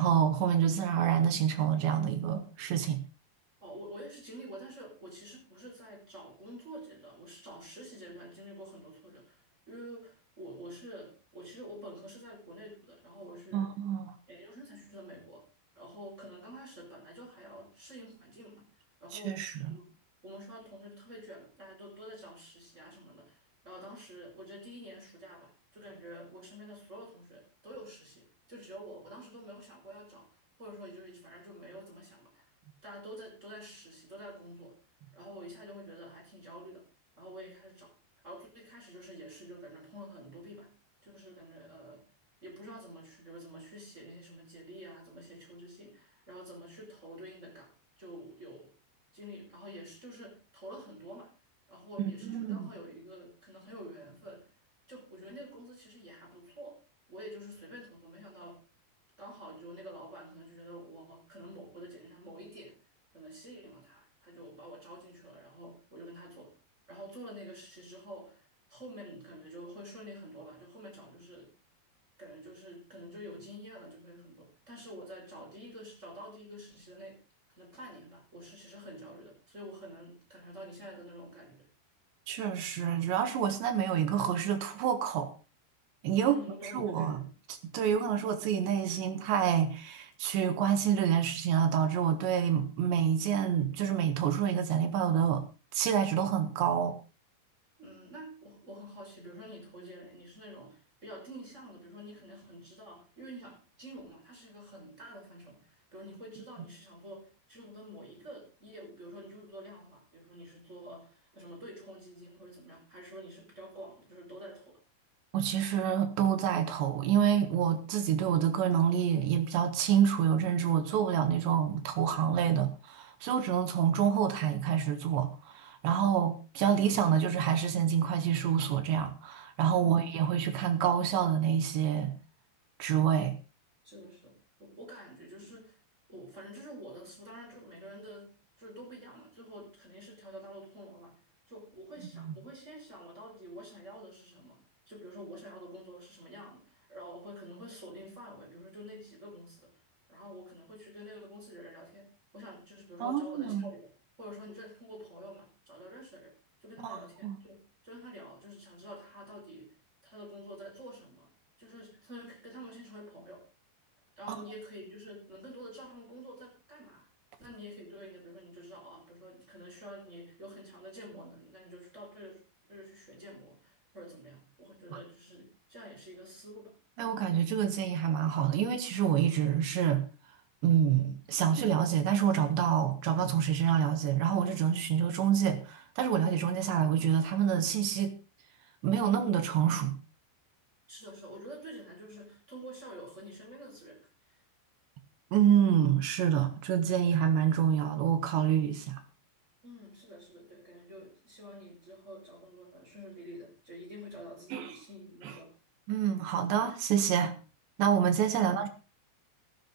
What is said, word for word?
然后后面就自然而然的形成了这样的一个事情。哦，我我也是经历过，但是我其实不是在找工作阶段，我是找实习阶段经历过很多挫折，因为我我是我其实我本科是在国内读的，然后我是哦，研究生才去的美国，然后可能刚开始本来就还要适应环境嘛，然后确实，嗯，我们学校同学特别卷，大家都都在找实习啊什么的，然后当时我觉得第一年暑假吧，就感觉我身边的所有同学都有实习，就只有我，我当时都没有想过要找，或者说也就是反正就没有怎么想吧。大家都在都在实习，都在工作，然后我一下就会觉得还挺焦虑的，然后我也开始找，然后最开始就是也是就感觉碰了很多壁板，就是感觉呃也不知道怎么去，比如怎么去写那些什么简历啊，怎么写求职信，然后怎么去投对应的岗，就有经历，然后也是就是投了很多嘛，然后也是就是刚好嗯，有一个可能很有缘分，就我觉得那个公司其实也还不错，我也就是随便投投，没想到刚好就那个老板可能就觉得我可能某我的简历上某一点可能吸引了他，他就把我招进去了，然后我就跟他做，然后做了那个实习之后，后面感觉就会顺利很多吧，就后面找就是感觉就是可能就有经验了，就会很多。但是我在找第一个找到第一个实习的那可能半年吧，我是其实很焦虑的，所以我很能感受到你现在的那种感觉。确实，主要是我现在没有一个合适的突破口，也有可能嗯，是我，对，有可能是我自己内心太去关心这件事情了，导致我对每一件，就是每投出的一个简历抱有的期待值都很高。嗯，那我我很好奇，比如说你投简历，你是那种比较定向的，比如说你可能很知道，因为你想金融嘛，它是一个很大的范畴，比如你会知道你是想做金融的某一个业务，比如说你就是做量化，比如说你是做什么对冲基金或者怎么样，还是说你是比较广的，就是都在投的？我其实都在投，因为我自己对我的个人能力也比较清楚，有认知，我做不了那种投行类的，所以我只能从中后台开始做。然后比较理想的就是还是先进会计事务所这样，然后我也会去看高校的那些职位。是的，是的，我我感觉就是我反正这是我的思路，当然就是每个人的就是都不一样嘛，最后肯定是条条大路通罗马。就我会想，我会先想我到底我想要的是什么，就比如说我想要的工作是什么样的，然后我会可能会锁定范围，比如说就那几个公司，然后我可能会去跟那个公司的人聊天，我想就是比如说找我的哦，校友，或者说你这通过朋友嘛，找到认识的人，就跟他聊天，就就跟他聊，就是想知道他到底他的工作在做什么，就是跟跟他们先成为朋友。然后你也可以就是能更多的知道他们工作在干嘛，那你也可以对应的，比如说你就知道啊，比如说可能需要你有很强的建模能力，那你就去到对着对着去学建模或者怎么样，我会觉得就是这样也是一个思路吧。哎，我感觉这个建议还蛮好的，因为其实我一直是，嗯，想去了解，但是我找不到找不到从谁身上了解，然后我就只能去寻求中介，但是我了解中介下来，我就觉得他们的信息没有那么的成熟。是的，是的，我觉得最简单就是通过校友和你身边的资源。嗯，是的，这个建议还蛮重要的，我考虑一下。嗯，是的，是的，对，感觉就希望你之后找工作能顺顺利利的，就一定会找到自己心仪的目标。嗯，好的，谢谢。那我们今天先聊到这儿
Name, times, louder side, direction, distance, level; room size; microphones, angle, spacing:
voice 1, 0.0-3.0 13.5-14.2 19.1-19.8 52.0-52.7 82.3-85.3 86.0-86.4 86.7-87.2 87.7-95.4 95.7-97.0 115.3-132.1 132.8-133.4 142.3-142.4 153.0-153.7 156.8-157.4 164.3-164.4 177.0-180.0 180.6-188.2 188.8-190.0 195.3-199.0 204.5-204.7 205.9-207.4 207.8-208.7, right 9 dB, 75° right, 3.7 m, -27 dB
voice 2, 3.6-13.7 14.3-15.4 15.7-18.7 19.0-19.4 19.7-19.9 20.2-30.3 30.6-32.5 32.8-34.8 35.1-36.9 37.2-37.9 38.2-40.8 41.0-42.0 42.4-48.7 49.1-51.3 51.7-54.5 54.9-56.8 57.1-58.6 59.2-62.8 63.1-66.5 66.9-71.5 72.2-77.2 77.6-81.7 86.2-87.3 97.8-114.8 133.8-135.8 136.1-141.2 141.5-144.6 144.9-149.7 150.1-156.3 156.6-159.7 160.0-161.3 161.6-163.4 164.2-167.1 167.4-172.4 172.7-176.8 190.9-194.4 199.6-205.5, equal, 15° right, 6.2 m, -48 dB
14.0 x 13.0 x 4.0 m
omnidirectional pair, 5.3 m